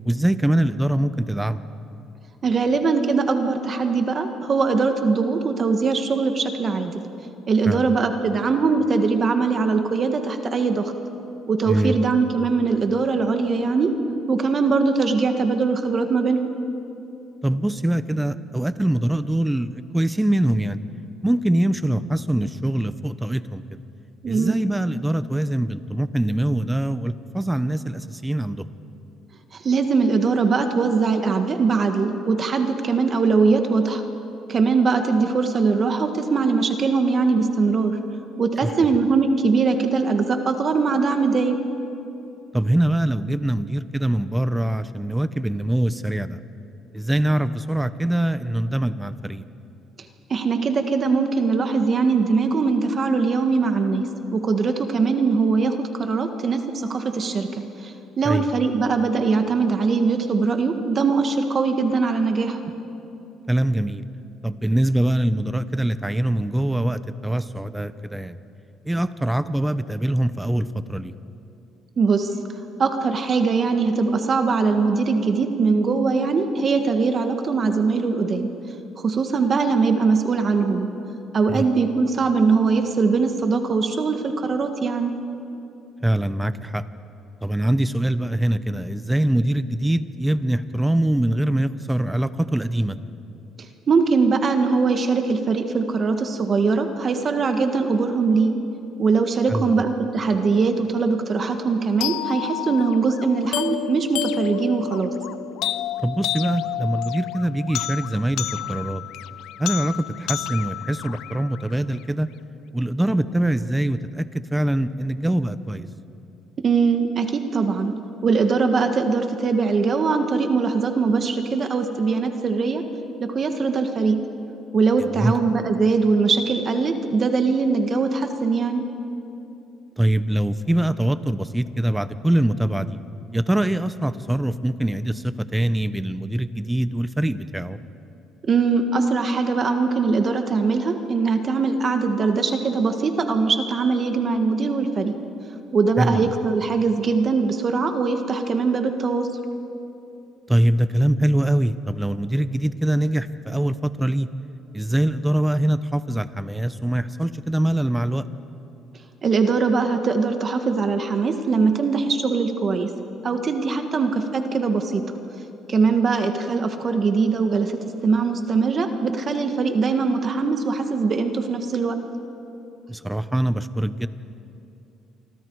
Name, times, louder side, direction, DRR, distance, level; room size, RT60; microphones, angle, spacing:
voice 1, 0.0-1.6 7.7-8.0 11.7-12.0 17.4-20.8 21.2-23.8 24.3-28.7 38.6-38.9 42.5-46.4 46.9-49.4 58.2-58.5 63.5-64.0 64.4-68.4 68.8-71.1 81.5-81.6 86.0-86.8 87.4-93.0 99.5-99.7 106.0-109.0 109.6-112.3 112.7-115.9 125.0-125.3 130.0-133.0 133.3-137.8 146.0-146.3 150.5-154.3 154.7-158.3 172.9-174.1, right 1 dB, 10° right, 13 dB, 0.8 m, -23 dB
voice 2, 2.4-6.9 7.5-10.9 11.5-13.9 14.3-16.4 24.2-24.6 29.5-34.0 34.5-38.0 38.4-41.6 50.3-56.6 56.9-57.5 57.8-62.6 72.0-72.3 72.8-78.5 79.0-80.9 81.3-85.1 93.9-98.6 99.0-105.1 116.6-117.9 118.2-122.8 123.2-124.2 124.7-128.8 138.4-145.1 145.7-149.3 159.2-162.9 163.2-165.0 165.7-172.0, right 4 dB, 40° right, 6 dB, 1.6 m, -21 dB
sound 1, 102.0-112.0, left 15 dB, 85° left, 0.6 m, -30 dB
28.5 x 25.0 x 4.8 m, 2.9 s
cardioid pair, 110°, 0 cm